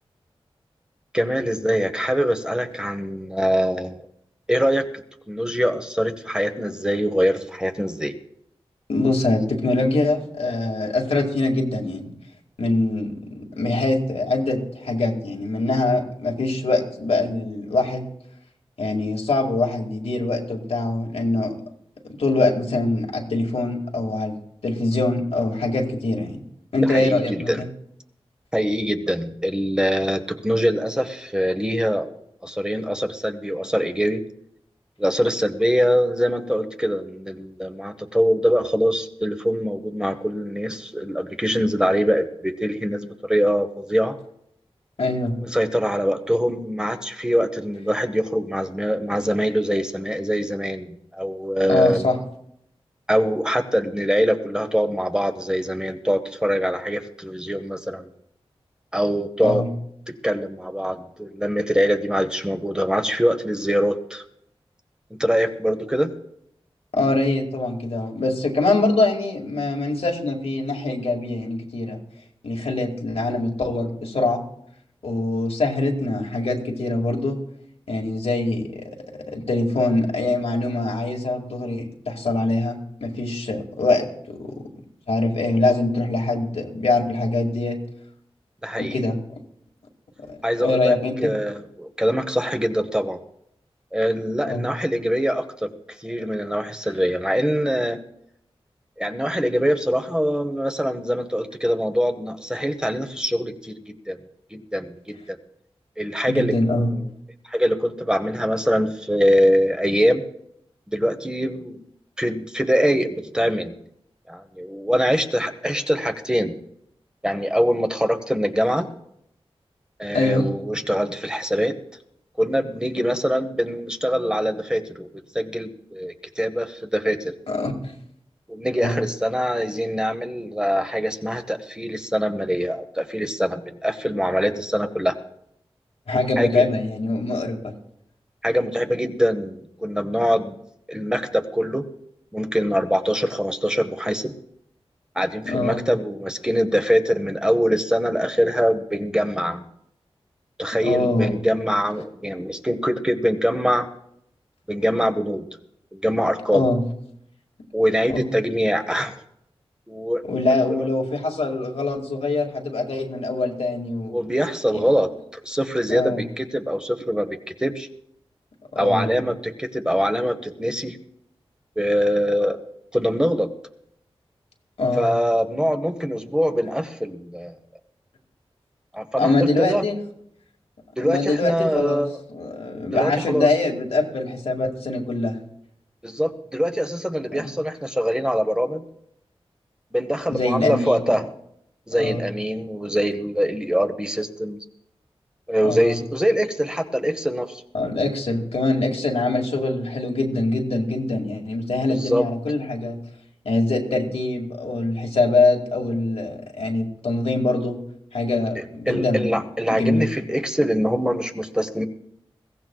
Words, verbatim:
كمال، ازيك؟ حابب أسألك عن آه، ايه رأيك التكنولوجيا أثرت في حياتنا ازاي وغيرت في حياتنا ازاي؟ بص، أنا التكنولوجيا آه، أثرت فينا جدا يعني من من حيث عدة حاجات، يعني منها مفيش وقت بقى للواحد. يعني صعب الواحد يدير وقته بتاعه لأنه طول الوقت مثلا على التليفون أو على التلفزيون أو حاجات كتيرة. يعني ده أنت إيه حقيقي رأيك جدا. أنت؟ حقيقي جدا. التكنولوجيا للأسف ليها أثرين، أثر سلبي وأثر إيجابي. الآثار السلبية زي ما أنت قلت كده، إن ال- مع التطور ده بقى خلاص التليفون موجود مع كل الناس، الأبليكيشنز اللي عليه بقت بتلهي الناس بطريقة فظيعة، أيوه. مسيطرة على وقتهم. ما عادش فيه وقت إن الواحد يخرج مع زما- مع زمايله زي سما- زي زمان، أو أه صح. او حتى ان العيله كلها تقعد مع بعض زي زمان، تقعد تتفرج على حاجه في التلفزيون مثلا، او تقعد أه تتكلم مع بعض. لمة العيله دي ما عادش موجوده، ما عادش في وقت للزيارات. انت رايك برضو كده؟ اه رايق طبعا كده، بس كمان برضه يعني ما, ما ننساش انه في ناحية إيجابية يعني كتيرة، اللي خلت العالم يتطور بسرعة وسهلتنا حاجات كتيرة برضه. يعني زي آه، التليفون، أي معلومة عايزها دغري تحصل عليها، مفيش وقت ومش عارف ايه لازم تروح لحد بيعرف الحاجات ديت ده حقيقي. وكده. عايز ايه اقول رأيك لك انت؟ آه، كلامك صح جدا طبعا. آه، لا، اه النواحي الايجابيه اكتر كتير من النواحي السلبيه، مع ان آه، يعني النواحي الايجابيه بصراحه مثلا زي ما انت قلت كده، موضوع إنها سهلت علينا في الشغل كتير جدا جدا جدا. الحاجة اللي جدا اه. الحاجة اللي كنت بعملها مثلا في أيام، دلوقتي في في دقايق بتتعمل. يعني وأنا عشت عشت الحاجتين. يعني أول ما اتخرجت من الجامعة آه، ايوه واشتغلت في الحسابات، كنا بنيجي مثلا بنشتغل على دفاتر وبنسجل كتابة في دفاتر، اه وبنيجي آخر اه السنة عايزين نعمل آه، حاجة اسمها تقفيل السنة المالية أو تقفيل السنة، بنقفل معاملات السنة كلها. حاجة متعبة حاجة يعني ومقرفة. حاجة متعبة جدا. كنا بنقعد المكتب كله، ممكن اربعتاشر خمستاشر محاسب قاعدين في اه المكتب وماسكين الدفاتر من أول السنة لآخرها بنجمع. تخيل، اه بنجمع يعني ماسكين كده كده بنجمع بنجمع بنود، بنجمع أرقام اه ونعيد اه. التجميع و... ولا ولو في حصل غلط صغير هتبقى تعيد من أول تاني و... وبيحصل يعني غلط، صفر زيادة اه بيتكتب أو صفر ما بيتكتبش، أو اه علامة بتتكتب أو علامة بتتنسي. ب- كنا بنغلط. اه. فبنقعد ممكن اسبوع بنقفل. فانا أما اخترت ده. دلوقتي أما دلوقتي احنا دلوقتي خلاص، آه، دلوقتي بعشر خلاص. دقايق بتقفل حسابات السنة كلها. بالظبط، دلوقتي اساسا اللي اه بيحصل احنا شغالين على برامج بندخل زي المعامله في الأمين. وقتها، زي اه الامين وزي الاي ار بي سيستمز، وزي اه وزي الاكسل، حتى الاكسل نفسه. آه، الإكسل كمان، الإكسل عمل شغل حلو جدا جدا جدا، يعني مسهل الدنيا على كل بالظبط. الحاجات. يعني زي الترتيب أو الحسابات أو ال... يعني التنظيم برضو حاجة ال- جدا ال- اللي عاجبني في جميل. الاكسل ان هم مش مستسلمين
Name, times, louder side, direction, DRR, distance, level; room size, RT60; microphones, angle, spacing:
voice 1, 1.1-4.0 4.5-4.8 5.3-8.1 26.8-27.6 28.5-32.1 32.4-34.2 35.0-44.2 45.4-52.1 53.1-58.1 58.9-59.6 60.1-64.2 65.2-66.1 88.6-89.0 90.4-90.9 91.2-93.2 93.9-95.7 96.0-98.0 99.0-103.7 104.1-104.2 104.5-105.4 106.0-107.0 107.5-110.2 110.9-111.8 112.2-113.8 114.3-116.5 117.2-118.9 120.0-121.7 122.4-125.1 125.3-127.3 128.5-135.1 136.4-136.6 138.4-140.5 140.9-141.8 142.3-144.3 145.2-149.6 150.6-153.9 154.7-155.5 155.9-156.7 157.7-159.2 159.9-160.2 160.7-160.9 164.1-167.9 168.8-171.0 171.8-172.6 172.9-173.5 175.0-177.5 178.9-179.9 181.0-182.2 182.9-183.5 186.0-188.8 189.9-191.2 191.9-194.6 195.5-197.6 201.9-202.2 208.9-211.8, equal, 10° right, 6 dB, 1.0 m, -23 dB
voice 2, 8.9-12.1 12.6-18.1 18.8-21.5 22.2-24.4 24.6-26.4 26.7-27.7 45.0-45.3 51.7-52.2 59.4-59.7 66.9-72.0 72.4-74.4 75.0-77.4 77.9-78.8 79.3-84.7 85.1-87.8 88.8-89.2 90.3-91.3 94.5-94.7 106.3-106.9 120.1-120.4 127.5-127.9 128.8-129.0 136.1-137.7 145.5-145.8 150.8-151.3 156.5-156.8 158.1-158.3 160.3-164.2 164.7-164.8 165.9-166.2 168.7-169.2 174.8-175.2 179.2-180.0 181.0-185.4 187.3-187.4 190.3-191.1 192.0-192.2 195.6-196.0 197.7-203.0 203.4-207.8 208.1-209.3 209.7-210.1, left 2 dB, 85° left, 1 dB, 2.0 m, -23 dB
21.5 x 15.5 x 2.3 m, 0.73 s
wide cardioid pair, 95°, 10 cm